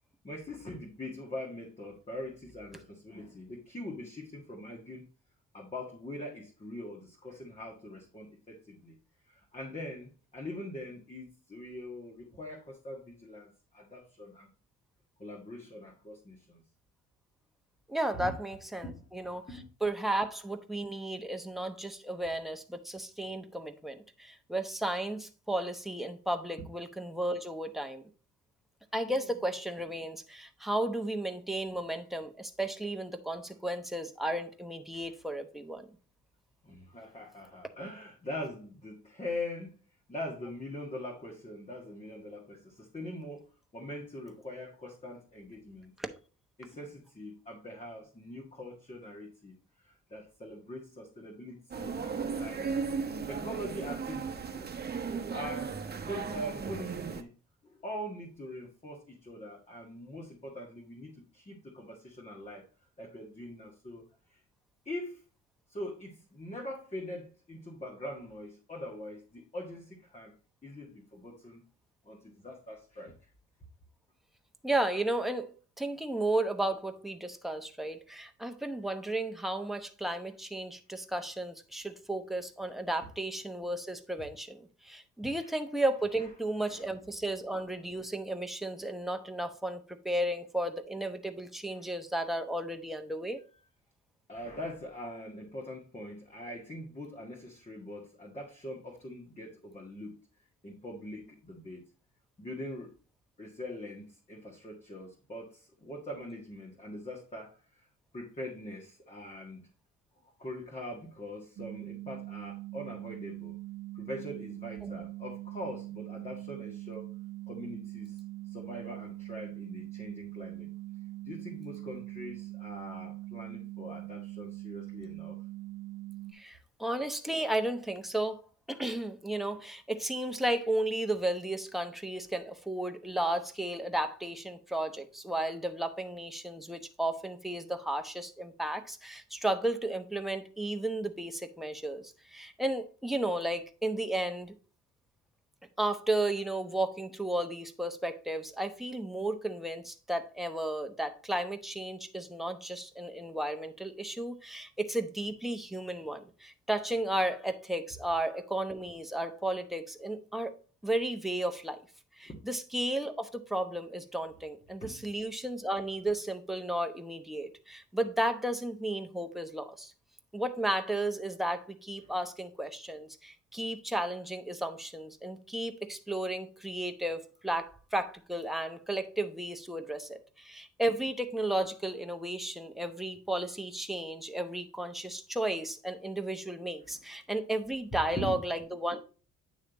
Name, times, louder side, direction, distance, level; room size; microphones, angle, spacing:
voice 1, 0.2-5.0 5.5-8.9 9.3-14.5 15.2-16.6 18.2-18.3 18.8-19.0 19.5-19.7 29.1-29.2 34.9-35.1 36.6-39.8 40.1-45.9 46.6-52.8 53.3-54.8 55.1-55.8 56.1-57.3 57.6-62.6 63.0-64.4 64.8-65.2 65.7-70.4 70.6-71.6 72.0-73.1 85.2-85.6 86.7-86.8 91.7-91.8 94.3-100.2 100.6-101.9 102.4-102.9 103.4-107.9 108.1-109.7 110.4-113.6 113.9-117.1 117.5-120.7 121.2-125.4 162.3-162.4 164.8-164.9 172.0-172.1 188.2-188.4, left 1 dB, 25° left, 1.7 m, -43 dB
voice 2, 17.9-19.5 19.8-28.0 28.9-35.9 46.0-46.1 74.6-93.4 114.8-115.0 126.3-128.4 128.7-144.5 145.8-160.5 160.8-161.8 162.2-169.9 170.3-189.0, right 1 dB, ahead, 0.9 m, -34 dB
sound 1, 51.7-57.2, right 5 dB, 35° right, 0.9 m, -36 dB
sound 2, 111.6-126.3, right 18 dB, 70° right, 1.0 m, -42 dB
9.6 x 3.3 x 4.0 m
cardioid pair, 90°, 30 cm